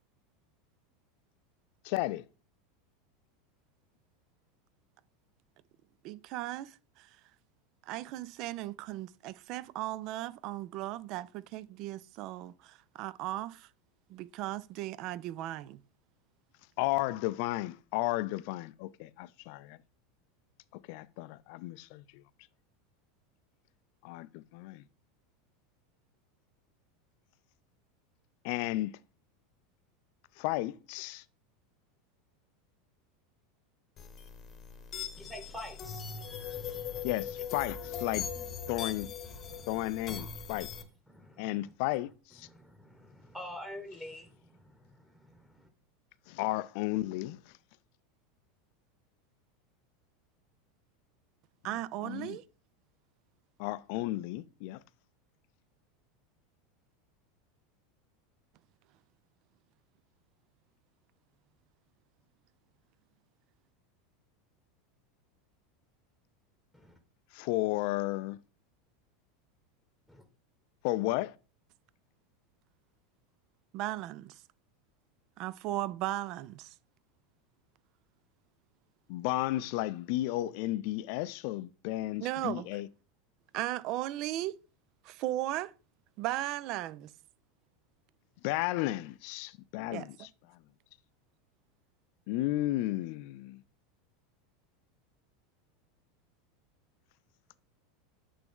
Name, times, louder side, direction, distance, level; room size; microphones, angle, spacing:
voice 1, 1.8-2.2 16.8-19.8 20.9-22.2 24.0-24.9 28.4-28.9 30.4-31.2 37.0-38.3 38.7-39.1 39.7-40.7 41.4-42.5 46.3-47.5 51.7-52.4 53.6-54.8 67.3-68.4 70.8-71.3 79.1-82.9 88.4-90.6 92.3-93.6, left 17 dB, 55° left, 0.3 m, -33 dB
voice 2, 6.0-7.1 7.9-13.7 14.1-15.8 51.6-52.4 73.7-74.3 75.4-76.7 82.2-82.7 83.5-84.6 85.0-85.7 86.2-87.1 89.9-90.1, right 15 dB, 50° right, 0.3 m, -36 dB
sound 1, 34.0-40.8, left 7 dB, 35° left, 0.9 m, -40 dB
voice 3, 35.1-37.4 37.8-39.1 39.4-40.0 40.4-41.7 42.3-45.7 66.7-67.0 70.1-70.2, left 1 dB, 5° right, 1.3 m, -49 dB
8.1 x 3.4 x 3.6 m
figure-of-eight pair, 85°, 0 cm